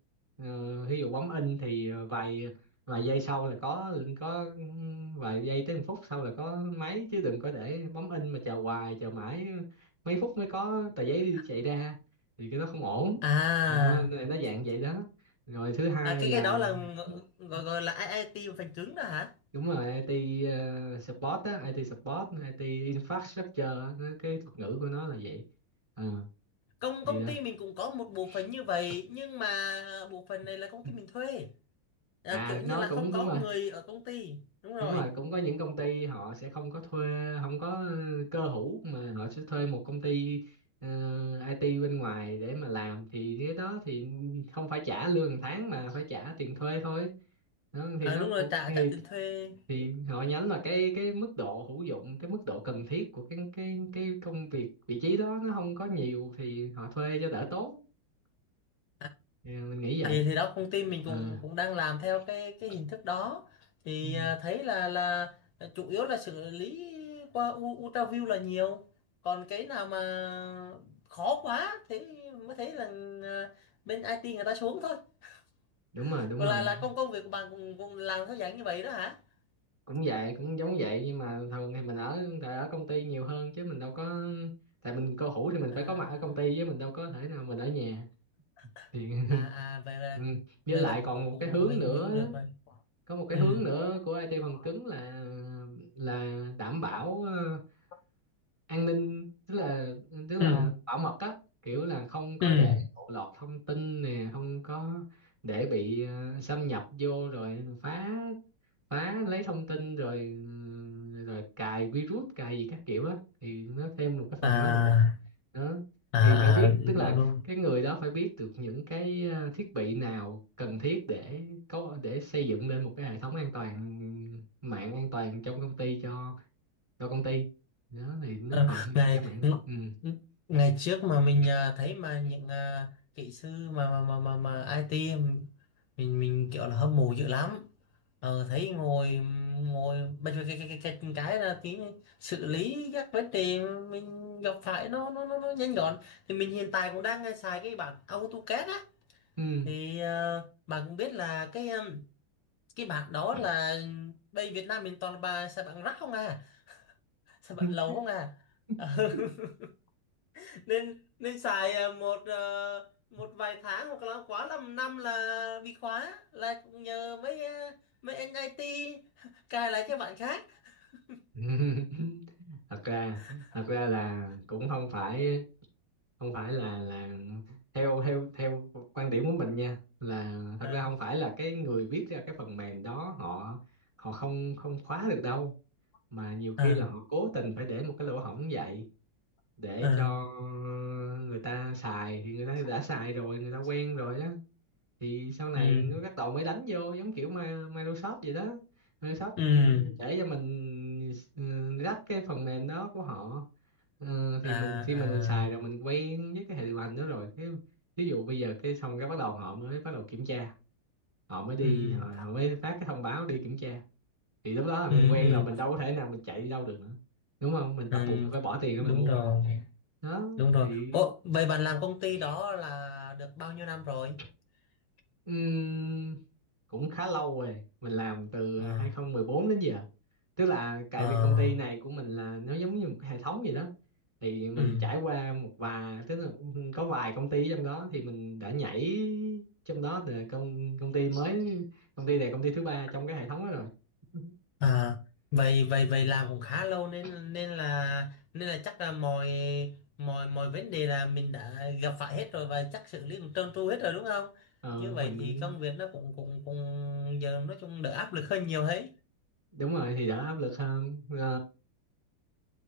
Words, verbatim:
Ờ, ví dụ bấm in thì ờ, vài vài giây sau là có có vài giây tới một phút sau là có máy, chứ đừng có để bấm in mà chờ hoài, chờ mãi mấy phút mới có tờ giấy đi chạy ra, thì cái đó không ổn. Đó, À, nó dạng vậy đó. Rồi thứ à hai cái cái đó là là gọi gọi là i i tê phần cứng đó hả? đúng rồi, i tê uh, support á, i tê support, i tê infrastructure á, nó, cái thuật ngữ của nó là vậy. Ờ, Công thì công đó. ty mình cũng có một bộ phận như vậy, nhưng mà bộ phận này là công ty mình thuê. À, kiểu À như nó là không cũng đúng có rồi, người ở công ty. Đúng đúng rồi, rồi. cũng có những công ty họ sẽ không có thuê, không có cơ hữu mà họ sẽ thuê một công ty ờ, i tê bên ngoài để mà làm, thì cái đó thì không phải trả lương hàng tháng mà phải trả tiền thuê thôi. Đó, thì À, đúng nó rồi, cũng trả trả thì, tiền thuê. thì họ nhắm là cái cái mức độ hữu dụng, cái mức độ cần thiết của cái cái cái công việc vị trí đó nó không có nhiều thì họ thuê cho đỡ tốn. À, Thì mình nghĩ vậy. thì thì đó, công ty mình cũng À, cũng đang làm theo cái cái hình thức đó. ừ, Thì à, thấy là là chủ yếu là xử lý qua U- UltraView là nhiều. Còn cái nào mà khó quá thế mới thấy là à, bên i tê người ta xuống thôi. đúng rồi, đúng Còn là rồi. là công công việc của bạn cũng cũng làm theo dạng như vậy đó hả? Cũng vậy, cũng giống vậy, nhưng mà thường thì mình ở tại ở công ty nhiều hơn, chứ mình đâu có, tại mình cơ hữu thì mình phải có mặt ở công ty, chứ mình đâu có thể nào mình ở nhà thì À à vậy ừ. là Với vậy là lại còn cũng một cái cũng hướng hình nữa, dung được rồi. có một cái Ừ. hướng nữa của i tê phần cứng là là đảm bảo ờ, an ninh, tức là tức Ừ. là bảo mật á, kiểu là không Ừ. có để lộ lọt thông tin nè, không có để bị ờ, xâm nhập vô rồi phá phá lấy thông tin rồi ừ, rồi cài virus cài gì các kiểu á, thì nó thêm một cái phần đó nữa. À Đó, à thì phải à, biết, tức là đúng. cái người đó phải biết được những cái ờ, thiết bị nào cần thiết để có để xây dựng lên một cái hệ thống an toàn, mạng an toàn trong công ty, cho cho công ty. Đó thì nó Ờ, phòng ngừa cái ngày mạng đó. Ừ. ngày trước mà mình à, thấy mà những à, kỹ sư mà mà mà mà, mà i tê mình mình kiểu là hâm mộ dữ lắm. Ờ, thấy ngồi ngồi bây giờ cái cái cái cái, cái là tiếng xử lý các vấn đề mình gặp phải nó nó nó, nó nhanh gọn. Thì mình hiện tại cũng đang xài cái bản AutoCAD á. Ừ. Thì à, bạn cũng biết là cái um, cái bản đó là đây Việt Nam mình toàn là bà xài bản rắc không à, xài bản lầu không à. nên nên xài à, một ờ, một vài tháng hoặc là quá năm năm là bị khóa, là cũng nhờ mấy ờ, mấy anh i tê cài lại cái bản khác. thật ra thật ra là cũng không phải, không phải là là theo theo theo quan điểm của mình nha, là thật ra không phải là cái người viết ra cái phần mềm đó họ họ không không khóa được đâu, mà nhiều khi là À, họ cố tình phải để một cái lỗ hổng vậy để à, cho người ta xài, thì người ta đã xài rồi, người ta quen rồi đó, thì sau ừ, này nó bắt đầu mới đánh vô, giống kiểu Ma- Microsoft vậy đó. Microsoft ừ, ừ, để cho mình ừ, rắc cái phần mềm đó của họ. Ờ, thì mình khi mà mình xài à, rồi mình quen với cái hệ điều hành đó rồi, cái ví dụ bây giờ cái xong cái bắt đầu họ mới bắt đầu kiểm tra, họ mới đi họ, ừ, họ mới phát cái thông báo đi kiểm tra, thì lúc đó là ừ, mình quen rồi, mình ừ, đâu có thể nào mình chạy đi đâu được nữa, đúng không, mình bắt buộc ừ, phải bỏ tiền ra mình đúng mua rồi, đó. đúng rồi. Thì Ồ, vậy bạn làm công ty đó là được bao nhiêu năm rồi? ừm, cũng khá lâu rồi, mình làm từ hai À, không một bốn đến giờ, tức là tại vì công ty à, này của mình là nó giống như một cái hệ thống gì đó, thì ừ, mình trải qua một vài, tức là có vài công ty trong đó thì mình đã nhảy trong đó, từ công công ty mới, công ty này công ty thứ ba trong cái hệ thống đó rồi. à, vậy vậy vậy làm cũng khá lâu, nên nên là nên là chắc là mọi mọi mọi vấn đề là mình đã gặp phải hết rồi, và chắc xử lý cũng trơn tru hết rồi đúng không? Như Ờ, vậy mình thì cũng công việc nó cũng cũng cũng giờ nói chung đỡ áp lực hơn nhiều thấy. đúng rồi, thì đỡ áp lực hơn. Ờ,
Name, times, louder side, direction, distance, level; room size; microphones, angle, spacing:
voice 1, 0.4-2.5 2.9-11.9 12.4-13.2 13.7-15.1 15.5-16.6 17.5-17.6 19.5-25.4 26.0-26.2 27.1-27.3 28.3-28.4 32.3-33.4 34.8-40.5 40.8-47.1 47.7-48.9 49.7-57.8 59.4-60.2 61.1-61.4 64.0-64.3 75.9-76.7 79.9-84.5 84.8-88.0 88.9-89.7 90.1-90.4 90.7-92.4 93.1-97.6 98.7-101.3 101.6-108.4 108.9-114.8 115.5-115.8 116.2-117.1 117.5-126.3 127.0-127.4 127.9-129.9 149.4-149.7 153.3-153.4 157.6-158.0 158.7-158.8 159.1-159.2 171.3-172.6 172.8-175.4 176.2-177.4 177.7-183.6 184.0-185.5 186.1-188.8 189.6-194.4 195.0-198.6 199.0-203.4 204.0-207.6 208.0-210.5 211.3-213.8 214.4-217.0 217.4-219.3 220.0-221.1 222.2-222.3 225.3-226.2 226.7-229.8 230.4-233.7 234.2-243.7 244.1-244.3 254.6-255.5 259.5-261.4, right 2 dB, 15° right, 1.5 m, -33 dB
voice 2, 13.2-14.1 14.5-14.6 16.0-19.3 26.8-31.5 32.2-35.0 48.0-49.5 59.0-59.1 60.0-63.5 63.8-65.4 65.6-68.8 69.2-75.4 76.0-76.1 76.4-79.2 85.7-86.0 88.6-88.9 89.3-90.4 90.7-90.9 91.3-92.5 93.3-93.6 96.9-97.0 99.6-99.7 100.4-100.7 102.4-102.9 114.4-115.1 116.1-117.4 128.5-129.6 130.0-130.2 130.5-132.9 133.2-135.5 136.0-137.7 138.2-148.9 149.7-152.0 152.8-156.8 157.3-158.3 158.8-159.7 160.3-162.9 163.1-167.7 168.0-171.2 173.2-173.3 180.6-180.9 186.6-186.9 189.8-190.2 195.6-196.0 199.4-200.0 204.4-205.5 211.6-212.0 214.9-215.5 217.9-218.3 218.8-219.6 220.4-224.2 228.6-228.9 231.0-231.5 234.6-234.9 244.6-245.0 245.3-249.7 250.0-254.5 254.8-258.9, left 6 dB, 75° left, 1.2 m, -31 dB
9.6 x 3.9 x 3.2 m
omnidirectional pair, 2.3 m